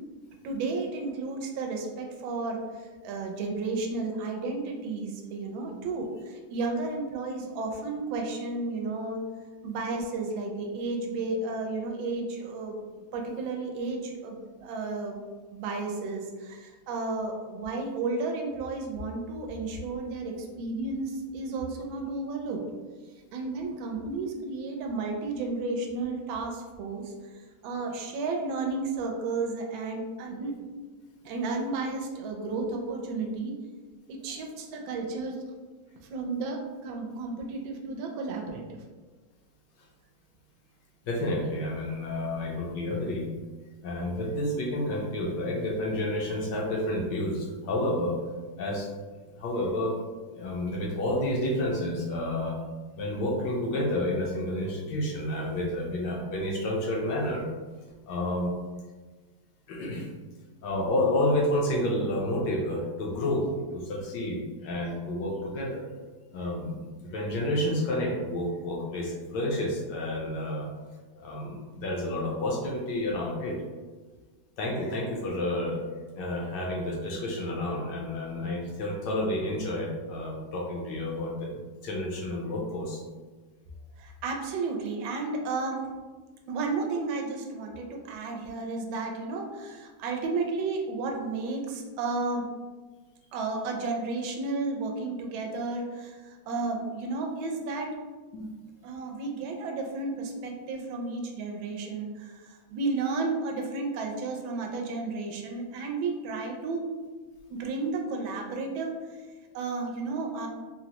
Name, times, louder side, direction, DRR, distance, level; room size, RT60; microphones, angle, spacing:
voice 1, 0.4-9.2 9.6-12.8 13.1-15.2 15.5-22.6 23.3-27.1 27.6-30.5 31.2-33.6 34.1-35.4 36.1-38.8 84.0-85.8 86.5-92.5 93.3-97.9 98.8-106.9 107.5-109.0 109.5-110.5, right 3 dB, 80° right, 2 dB, 1.3 m, -32 dB
voice 2, 41.0-43.3 43.8-48.2 48.6-48.9 49.3-49.9 50.3-52.5 53.0-57.5 58.1-58.5 59.7-60.1 60.6-63.5 63.7-65.8 66.3-70.7 71.2-73.6 74.6-75.8 76.2-83.0 98.3-98.5, left 1 dB, 75° left, -2 dB, 1.1 m, -30 dB
3.8 x 2.1 x 2.8 m, 1.4 s
omnidirectional pair, 2.1 m